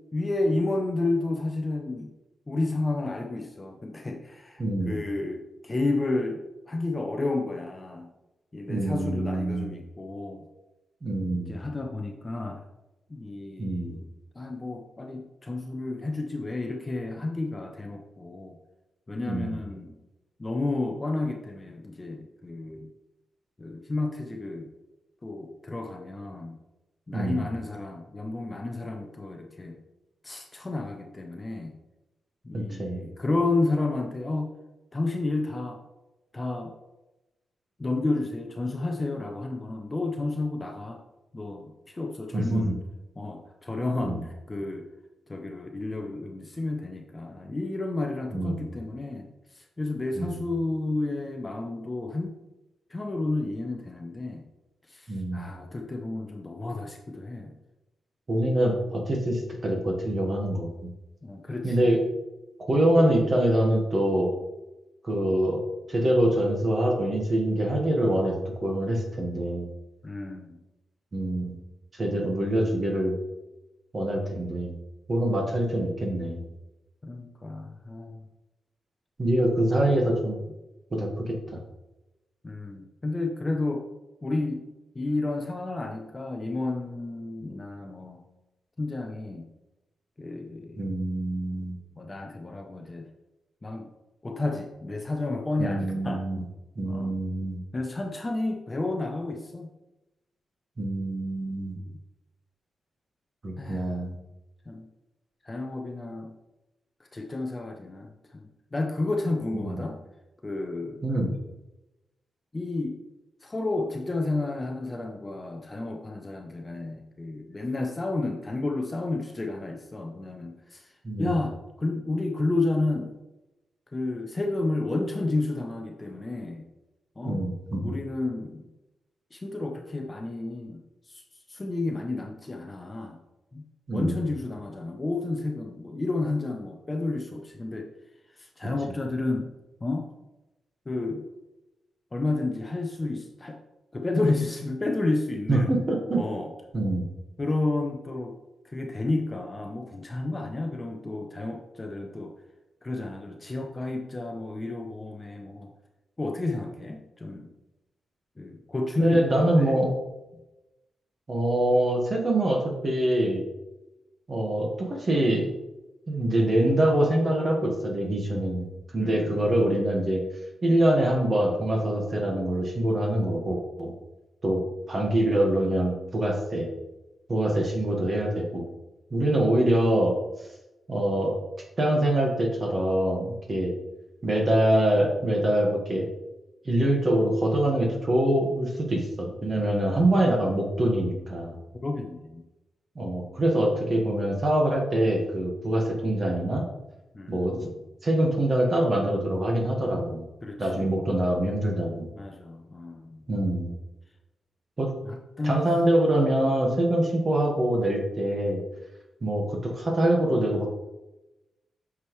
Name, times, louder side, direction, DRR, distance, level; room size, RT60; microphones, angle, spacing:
voice 1, 0.1-2.1 2.5-8.1 8.5-10.5 11.3-12.6 13.1-14.1 14.4-18.5 19.1-19.9 20.4-22.9 23.6-24.7 25.2-26.6 27.1-29.8 30.2-31.7 32.4-34.5 34.9-35.8 36.3-36.7 37.8-41.0 41.3-42.8 43.2-44.9 45.3-52.3 52.9-54.4 54.9-57.6 61.2-61.9 70.0-70.6 77.0-78.2 80.5-80.6 82.4-83.9 84.2-84.7 84.9-88.3 88.8-89.5 90.2-91.0 92.0-93.1 93.6-93.9 94.2-96.2 96.8-97.2 97.7-99.7 101.7-102.0 103.6-104.0 104.7-104.9 105.4-106.3 107.0-110.0 110.4-111.0 112.5-113.0 113.4-120.9 121.2-123.1 123.9-126.7 127.2-127.4 127.8-128.7 129.3-133.2 133.5-133.6 133.9-137.9 138.4-139.5 139.8-140.1 140.9-141.3 142.1-143.6 143.9-145.8 146.1-146.5 147.4-148.3 148.6-152.3 152.8-155.7 156.2-157.5 158.4-159.8 160.3-160.4 169.0-169.6 189.5-189.8 191.8-192.5 197.1-197.7 200.4-200.9 202.2-203.3 205.0-205.6, left 2 dB, 20° left, 2 dB, 0.6 m, -31 dB
voice 2, 4.6-5.0 8.7-9.7 11.0-11.5 13.6-14.0 19.3-19.6 27.1-27.5 32.5-33.0 42.3-42.8 44.0-44.2 48.3-48.7 50.2-50.4 55.1-55.4 58.3-60.9 61.6-62.0 62.6-64.3 65.0-65.6 65.9-69.7 71.1-71.5 71.9-73.1 73.9-74.8 75.1-76.4 79.2-80.4 80.9-81.6 90.8-91.8 95.6-96.4 96.7-97.6 100.8-101.8 103.4-104.2 109.5-109.8 111.0-111.3 121.0-121.4 127.2-127.9 133.9-134.2 145.5-146.2 146.7-147.0 159.0-159.9 161.3-163.4 164.3-165.5 166.1-168.7 168.9-170.2 170.6-173.9 174.4-174.6 174.9-176.7 177.3-178.6 179.1-180.1 180.9-181.4 181.8-183.7 184.2-186.1 186.6-191.6 192.9-196.6 197.3-197.5 198.0-200.2 200.6-202.1 203.3-203.7 204.8-204.9 205.4-208.6 209.2-210.7, right 1 dB, 30° right, 1 dB, 1.5 m, -25 dB
8.6 x 6.1 x 3.1 m, 1.0 s
wide cardioid pair, 155°, 0 cm